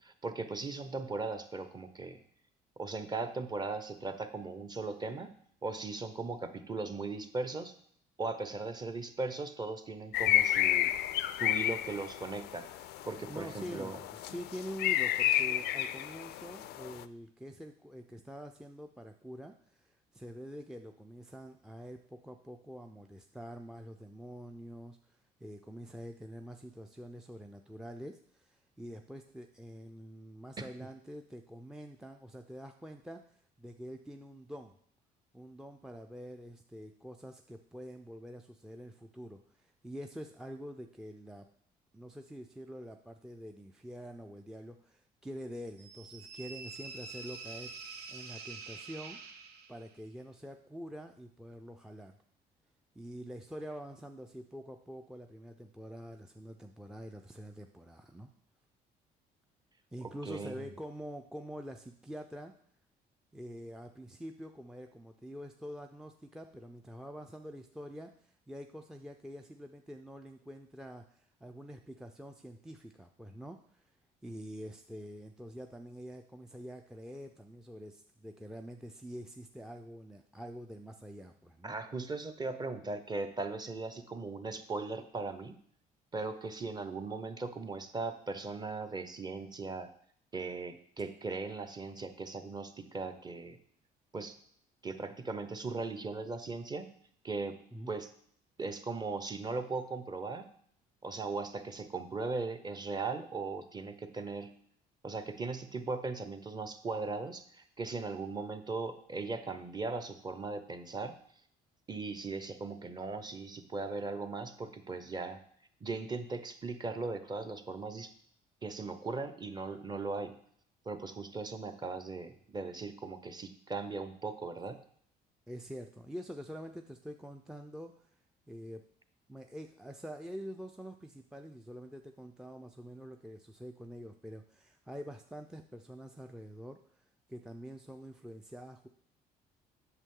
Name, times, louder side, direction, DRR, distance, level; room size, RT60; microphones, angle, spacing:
voice 1, 0.0-2.2 2.8-5.3 5.6-7.7 8.2-10.9 11.4-12.7 13.0-14.0 30.6-30.7 60.0-60.7 81.6-85.6 86.1-89.9 90.3-93.6 94.1-94.4 94.8-96.9 97.2-97.6 97.9-98.1 98.6-100.5 101.0-104.5 105.0-111.2 111.9-115.4 115.8-118.1 118.6-120.4 120.8-124.8, right 3 dB, 25° right, 9 dB, 0.8 m, -38 dB
sound 1, 10.1-17.0, left 13 dB, 75° left, 0.4 m, -31 dB
voice 2, 13.3-34.7 35.3-41.5 41.9-49.2 49.7-52.2 53.0-58.3 59.9-62.5 63.3-73.9 74.2-81.8 97.7-97.9 125.5-128.1 128.5-128.8 129.3-136.8 137.3-138.9, equal, 5° right, 4 dB, 0.4 m, -46 dB
sound 2, 45.8-50.0, right 4 dB, 75° right, 1.0 m, -46 dB
8.1 x 6.7 x 3.8 m, 0.62 s
cardioid pair, 110°, 17 cm